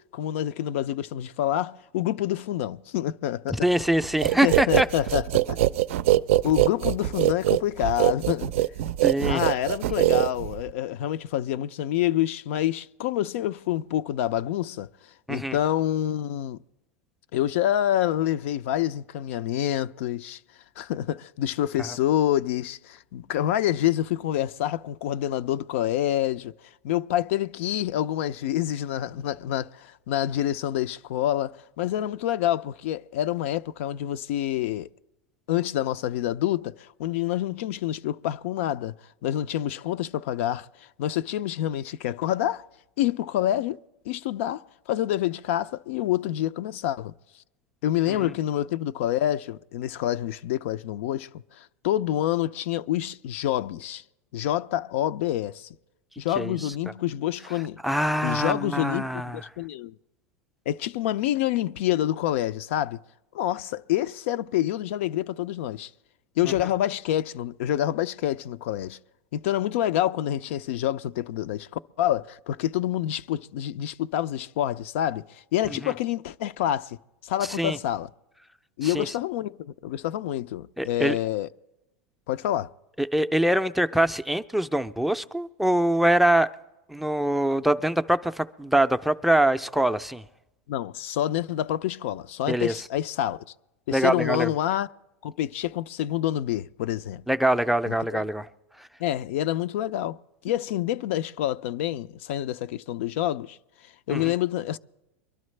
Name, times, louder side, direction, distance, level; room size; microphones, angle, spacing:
voice 1, 0.1-3.7 4.4-5.6 5.9-6.0 6.4-8.5 9.3-14.9 15.3-16.6 17.3-20.4 20.8-26.5 26.8-34.9 35.5-38.9 39.2-40.7 41.0-42.7 43.0-43.8 44.1-44.6 44.9-47.1 47.8-54.0 54.3-55.7 56.2-57.8 58.2-60.0 60.7-63.0 63.3-65.9 66.4-69.0 69.3-77.0 77.2-78.1 78.8-81.5 82.3-82.7 90.7-93.4 93.9-94.9 95.2-97.2 97.9-98.2 99.0-100.2 100.4-103.6 104.1-104.8, left 12 dB, 70° left, 0.4 m, -27 dB
voice 2, 3.5-4.9 9.0-9.4 15.3-15.6 48.1-48.3 56.4-56.6 57.8-59.4 75.8-75.9 77.6-77.8 78.8-79.1 80.8-81.2 83.0-86.5 86.9-90.2 92.5-92.7 93.9-94.5 97.3-98.5 104.1-104.3, right 1 dB, ahead, 0.4 m, -24 dB
Pig noises, 4.2-10.7, right 14 dB, 75° right, 0.4 m, -23 dB
23.5 x 12.0 x 3.2 m
supercardioid pair, 125°, 7 cm